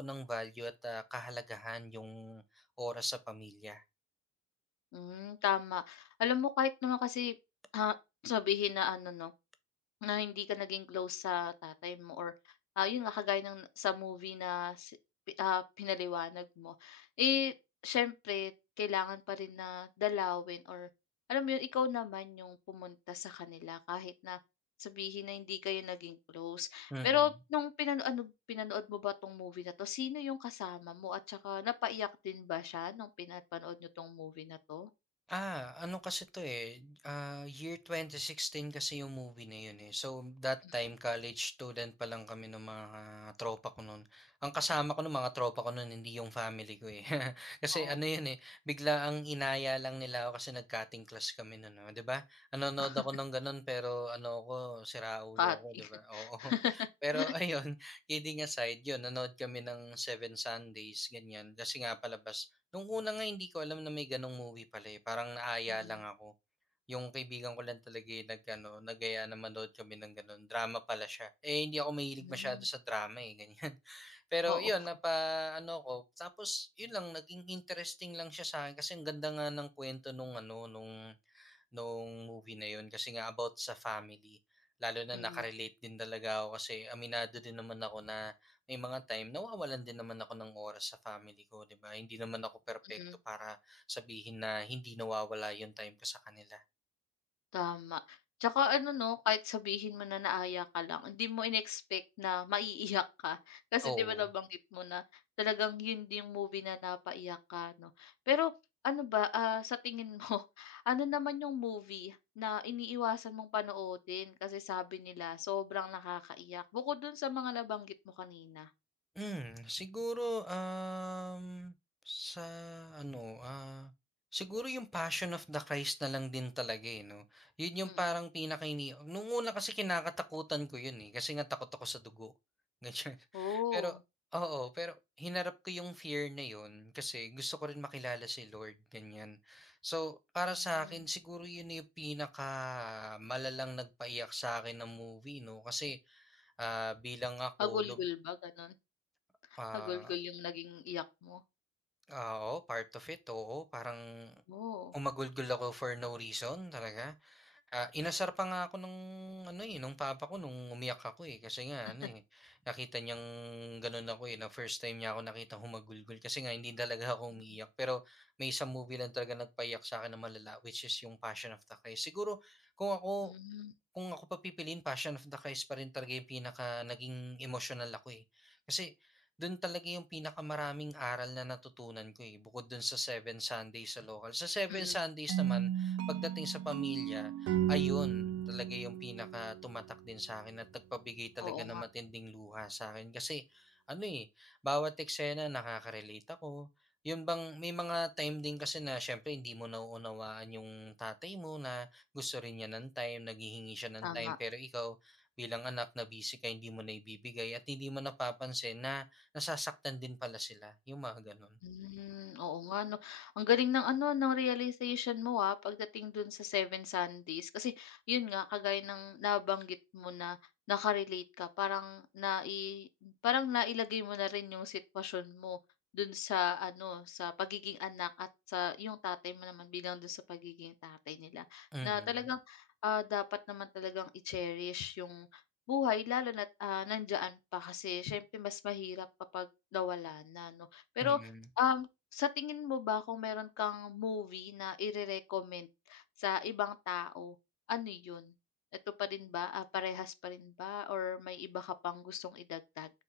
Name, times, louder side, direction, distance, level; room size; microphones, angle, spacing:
voice 1, 0.0-3.8 26.9-27.2 35.3-62.5 62.7-66.3 66.9-84.4 84.8-93.0 93.3-96.6 103.8-104.2 119.2-121.7 122.0-123.9 124.3-132.3 132.8-133.9 134.3-148.0 149.6-150.1 152.1-154.3 154.9-173.3 173.9-178.9 179.4-196.7 197.0-211.5 231.7-232.1 241.0-241.4, equal, ahead, 0.4 m, -40 dB
voice 2, 4.9-7.4 7.7-8.0 8.2-9.3 10.0-12.3 12.8-15.0 15.4-17.5 17.8-18.5 18.8-20.9 21.3-24.4 24.8-34.9 47.7-48.0 52.8-52.9 55.4-56.7 57.1-57.3 65.7-65.9 72.2-72.7 74.5-74.7 85.1-85.4 93.0-93.2 97.5-105.0 105.4-108.5 108.8-118.7 127.8-127.9 133.3-134.0 140.8-141.0 147.6-148.7 149.7-151.4 154.5-154.9 173.2-173.7 184.7-184.9 191.4-191.8 204.0-204.4 211.6-220.4 220.7-225.6 225.9-235.4 235.7-239.1 239.3-241.2 241.6-247.4 247.7-248.3 249.0-252.9, left 9 dB, 65° left, 0.6 m, -36 dB
sound 1, 185.3-190.2, right 11 dB, 55° right, 0.4 m, -35 dB
4.0 x 2.3 x 4.0 m
cardioid pair, 90°, 30 cm